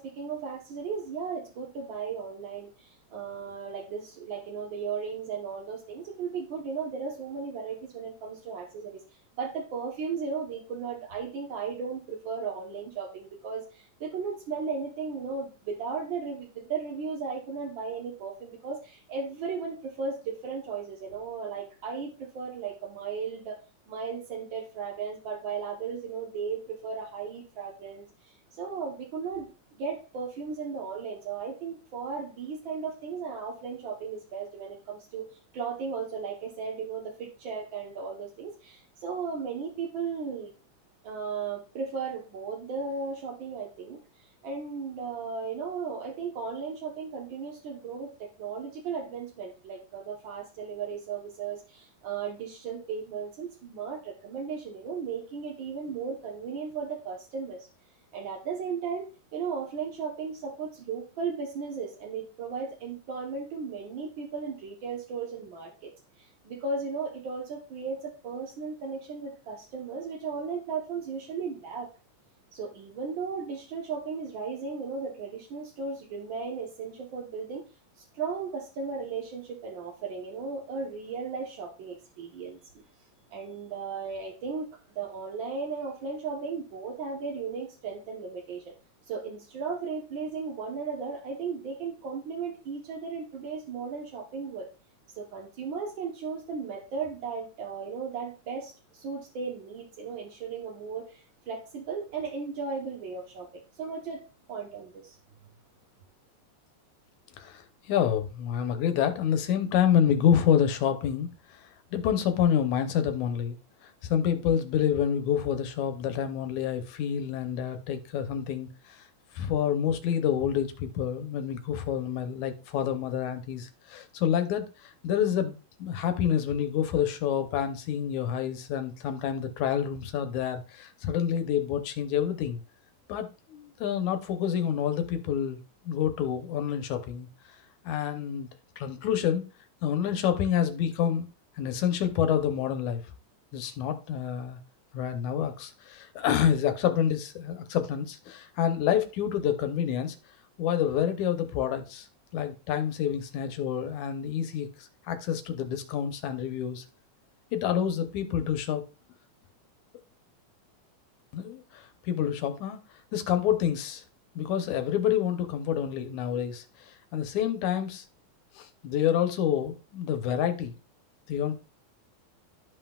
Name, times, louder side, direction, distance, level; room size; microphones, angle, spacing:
voice 1, 0.0-23.6 23.9-35.3 35.5-40.5 41.0-57.7 58.1-65.9 66.2-71.9 72.5-77.6 78.1-82.8 83.3-84.7 84.9-88.7 89.1-94.7 95.1-104.2 104.5-105.2, right 5 dB, 60° right, 1.3 m, -36 dB
voice 2, 107.4-111.6 111.9-113.6 113.8-119.0 119.4-132.6 133.1-135.6 135.9-137.3 137.8-138.5 138.8-139.4 139.8-141.3 141.6-143.0 143.5-144.6 144.9-150.2 150.6-152.1 152.3-156.8 157.5-158.8 161.3-162.8 163.1-164.0 164.4-168.0 168.6-170.8 171.3-171.5, left 9 dB, 75° left, 2.2 m, -28 dB
12.5 x 5.6 x 2.3 m
omnidirectional pair, 3.5 m